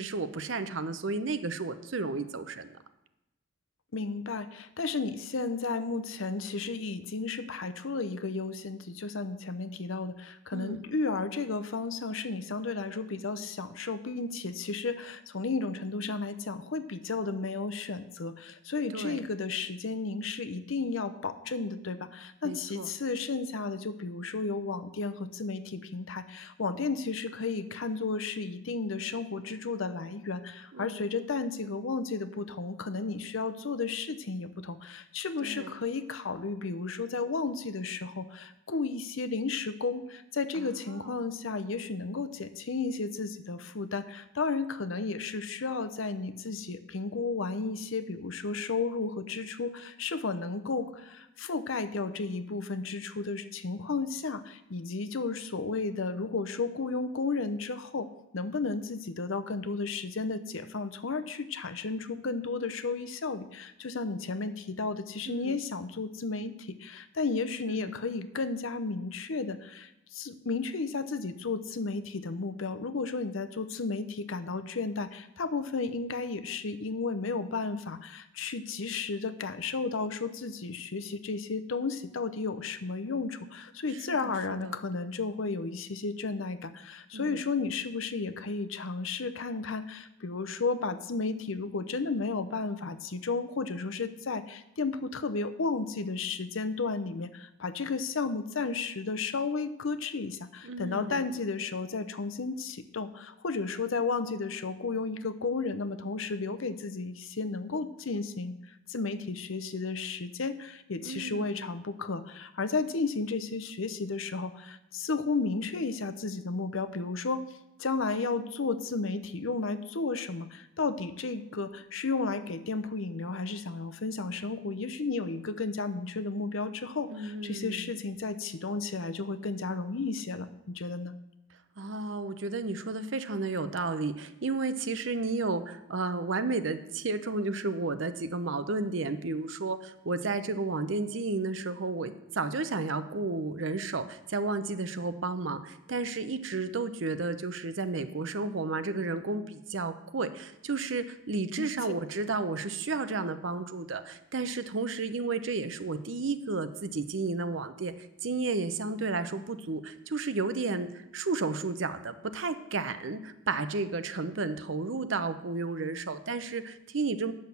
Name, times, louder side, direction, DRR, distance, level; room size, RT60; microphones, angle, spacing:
voice 1, 0.0-2.7 10.5-10.8 18.9-19.2 22.4-22.9 30.7-31.0 35.4-35.8 40.6-41.2 65.3-65.5 67.7-67.9 84.1-84.3 84.6-84.8 87.1-87.4 100.6-101.3 111.0-111.5 127.1-127.9 131.8-157.9 158.2-167.3, right 3 dB, 75° right, 11 dB, 0.8 m, -32 dB
voice 2, 3.9-58.1 58.3-117.5 117.8-131.2 151.6-152.0, left 4 dB, 85° left, 12 dB, 0.7 m, -33 dB
9.8 x 6.4 x 7.0 m, 0.89 s
head